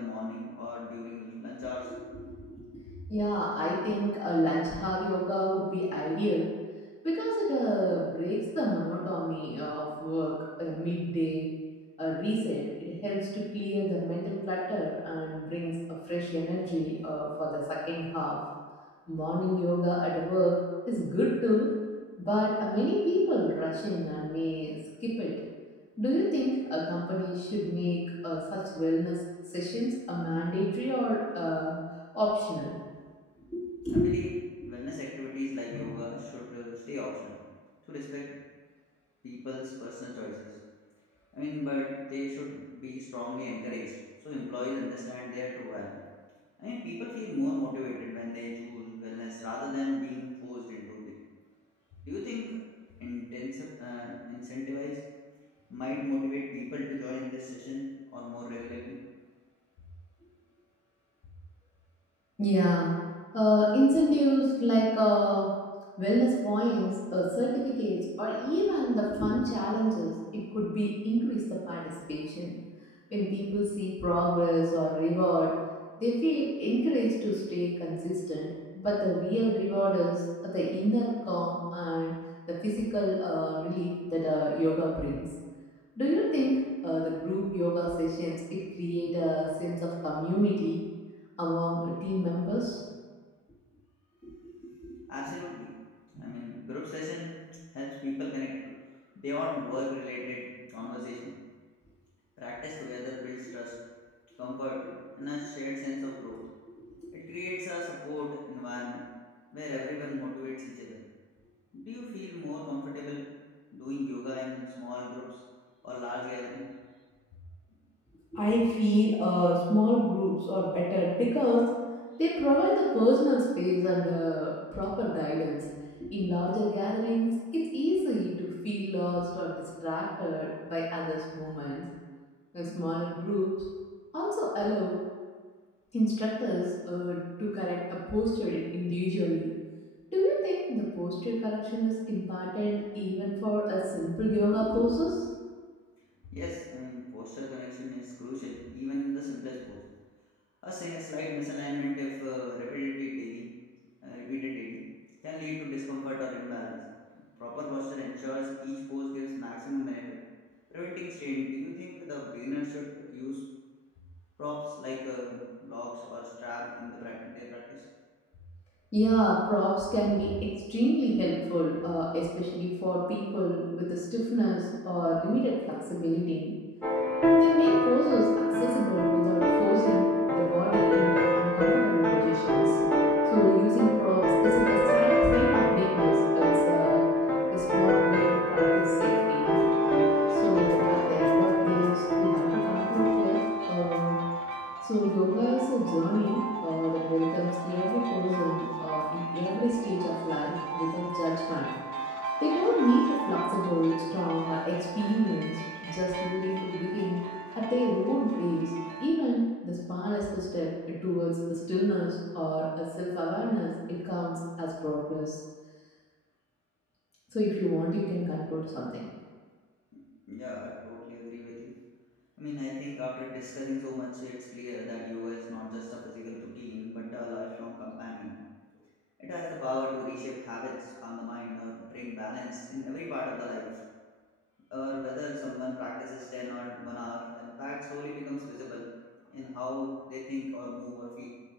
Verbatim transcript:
morning or during lunch hours? Yeah, I think a lunch hour yoga would be ideal because it uh, breaks the monotony of work, a midday a reset. It helps to clear the mental clutter and brings a fresh energy uh, for the second half. Morning yoga at work is good too, but uh, many people rush in and may skip it. Do you think a company should make uh, such wellness sessions a mandatory or uh, optional? I believe wellness activities like yoga should uh, stay optional to respect people's personal choices. I mean, but they should be strongly encouraged so employees understand their true value. I mean, people feel more motivated when they choose wellness rather than being forced into it. Do you think intensive uh, incentivize might motivate people to join this session or more regularly? Yeah, uh, incentives like uh, wellness points, uh, certificates, or even the fun challenges, it could be increase the participation. When people see progress or reward, they feel encouraged to stay consistent. But the real reward is the inner calm and the physical uh, relief that uh, yoga brings. Do you think uh, the group yoga sessions it create a sense of community among uh, team members? Absolutely. I mean, group session helps people connect beyond work related conversation. Practice together builds trust, comfort, and a shared sense of growth. It creates a support environment where everyone motivates each other. Do you feel more comfortable doing yoga in small groups or large gathering? I feel uh, small groups are better because they provide the personal space and uh, proper guidance. In larger gatherings, it's easy to feel lost or distracted by others' movements. The smaller groups also allow instructors uh, to correct a posture individually. Do you think the posture correction is important even for a simple yoga poses? Yes, I mean, posture connection is crucial even in the simplest pose. A si- slight misalignment, if uh, repeated daily, uh, repeated daily, can lead to discomfort or imbalance. Proper posture ensures each pose gives maximum benefit, preventing strain. Do you think the beginner should use props like uh, blocks or strap in the prac- their practice? Yeah, props can be extremely helpful, uh, especially for people with the stiffness or limited flexibility. They make poses accessible without forcing the body into uncomfortable positions. So, using props isn't a si- sign of weakness, it's a, a smart way to practice safely. So, at the end of this, we have to conclude here. Uh, so, yoga is a journey uh, that welcomes every person uh, in every stage of life without judgment. They don't need to flexible, strong, or experienced, just willing to begin at their own pace. Even the smallest step towards the stillness or a self-awareness, it counts as progress. So, if you want, you can conclude something. Yeah, I totally agree with you. I mean, I think after discussing so much, it's clear that yoga is not just a physical routine but a lifelong companion. It has the power to reshape habits, calm the mind, or bring balance in every part of the life. Or whether someone practices ten or one hour, the impact slowly becomes visible in how they think or move or feel.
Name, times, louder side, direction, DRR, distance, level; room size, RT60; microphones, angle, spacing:
voice 1, 0.0-1.9 33.9-34.3 34.7-37.4 37.9-38.4 39.2-40.6 41.3-46.0 46.6-51.2 52.0-52.6 53.0-55.1 55.7-59.0 95.1-95.8 96.2-98.7 99.2-101.4 102.4-103.8 104.4-106.4 107.1-109.1 109.5-111.0 111.7-113.3 113.7-115.4 115.8-116.7 122.1-122.2 146.3-149.9 150.6-153.5 154.0-154.9 155.2-156.9 157.1-160.2 160.7-163.4 164.4-167.8 219.9-221.8 222.4-228.4 229.2-233.8 234.7-238.9 239.3-241.3, left 2 dB, 55° left, -4 dB, 0.8 m, -37 dB
voice 2, 2.3-6.6 7.0-11.5 12.0-18.4 19.1-21.7 22.2-25.3 26.0-29.2 29.5-31.8 32.1-32.7 33.5-34.1 62.4-63.0 63.3-65.6 66.0-72.6 73.1-75.5 76.0-78.5 78.7-82.1 82.5-85.2 86.0-90.8 91.4-92.8 94.2-94.3 94.8-94.9 96.1-96.3 106.8-107.1 118.3-121.7 122.2-125.7 126.0-131.9 132.5-133.5 134.1-135.0 135.9-139.5 140.1-145.3 168.9-176.6 177.3-178.3 178.6-182.8 183.2-187.0 187.5-189.6 190.3-194.2 194.8-201.7 202.4-205.5 205.8-207.3 207.5-208.7 209.0-215.4 217.3-219.1, equal, 20° left, -8 dB, 1.3 m, -29 dB
sound 1, 176.8-193.4, left 1 dB, 5° left, 0.9 m, -24 dB
sound 2, 189.6-209.1, right 3 dB, 75° right, 0.5 m, -36 dB
6.4 x 2.5 x 3.1 m, 1.5 s
cardioid pair, 90°, 30 cm